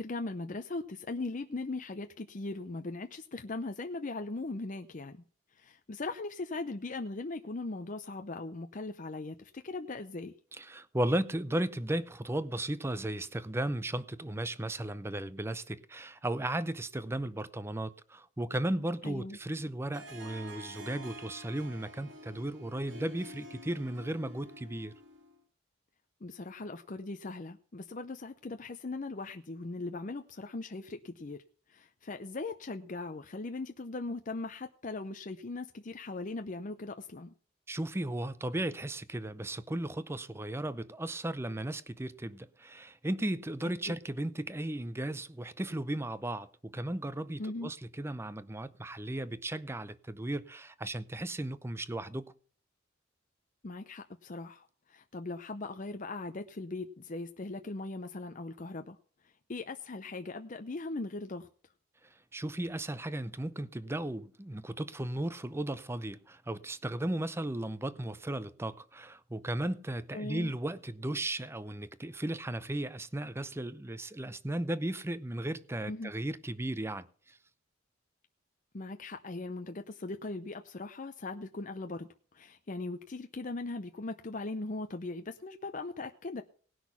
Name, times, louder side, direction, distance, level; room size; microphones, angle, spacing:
voice 1, 0.0-5.2 5.6-10.3 19.0-19.4 26.2-31.4 31.7-37.3 43.9-44.0 47.4-47.7 53.6-59.0 59.5-61.5 70.1-70.5 75.9-76.1 78.7-82.1 82.3-86.4, left 3 dB, 40° left, 0.6 m, -39 dB
voice 2, 10.5-24.9 37.7-52.3 62.3-77.4, right 1 dB, 15° right, 0.6 m, -35 dB
Harp, 19.9-25.4, equal, 70° right, 1.8 m, -48 dB
18.0 x 6.2 x 5.8 m
head